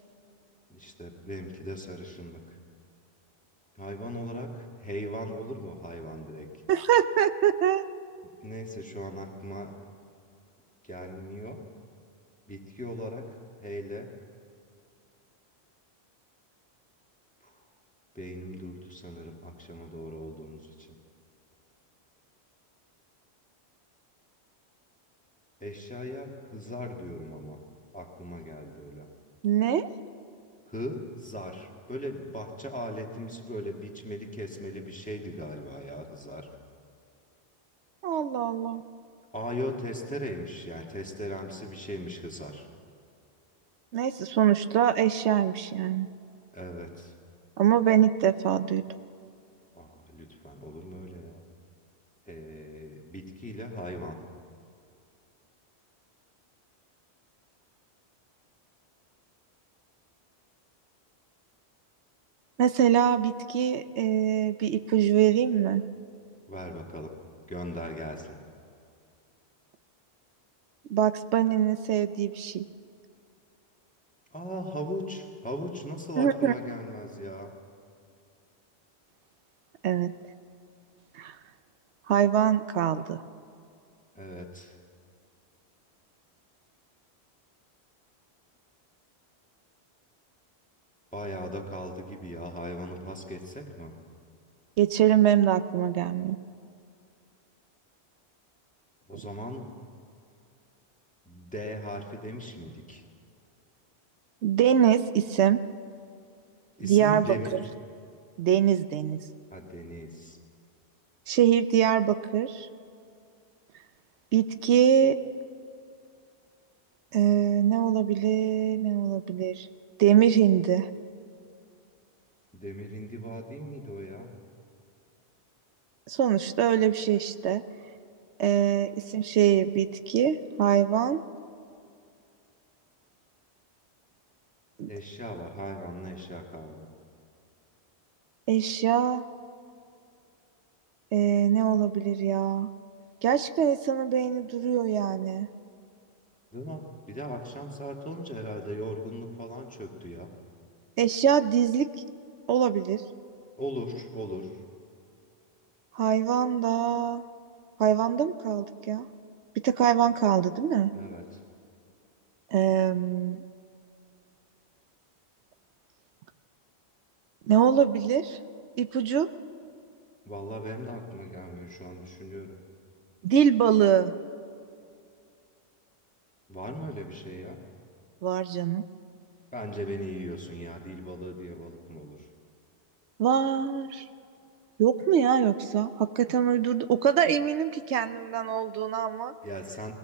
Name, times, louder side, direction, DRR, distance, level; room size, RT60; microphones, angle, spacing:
voice 1, 0.7-2.6 3.8-6.5 8.4-9.8 10.8-11.7 12.5-14.2 17.4-17.6 18.1-20.9 25.6-27.6 27.9-29.1 30.7-36.5 39.3-42.7 46.5-47.1 49.7-51.4 52.3-54.2 66.5-67.1 67.5-68.4 74.3-77.5 84.1-84.8 91.1-93.9 99.1-99.7 101.3-103.0 106.8-107.6 109.5-110.4 122.5-124.4 134.9-136.9 146.5-150.3 153.6-154.6 160.9-161.4 170.3-172.6 176.5-177.6 179.5-182.3 189.4-189.9, equal, 5° left, 1 dB, 2.0 m, -38 dB
voice 2, 6.7-7.8 29.4-29.9 38.0-38.8 43.9-46.1 47.6-48.8 62.6-65.8 70.9-72.7 76.2-76.5 79.8-80.1 81.1-81.3 82.1-83.2 94.8-96.4 99.1-99.3 104.4-105.6 106.8-107.3 108.4-109.2 111.3-112.7 114.3-115.2 117.1-119.7 120.0-120.9 126.1-127.6 128.4-131.2 134.8-134.9 138.5-139.2 141.1-142.7 143.2-145.5 151.0-151.9 152.5-153.0 155.9-157.2 157.8-159.1 159.6-160.9 162.5-163.4 167.5-168.4 168.8-169.3 173.2-174.1 178.2-178.8 183.2-184.0 184.8-189.3, right 10 dB, 85° right, 12 dB, 1.0 m, -23 dB
21.0 x 17.5 x 7.4 m, 2.4 s
omnidirectional pair, 1.1 m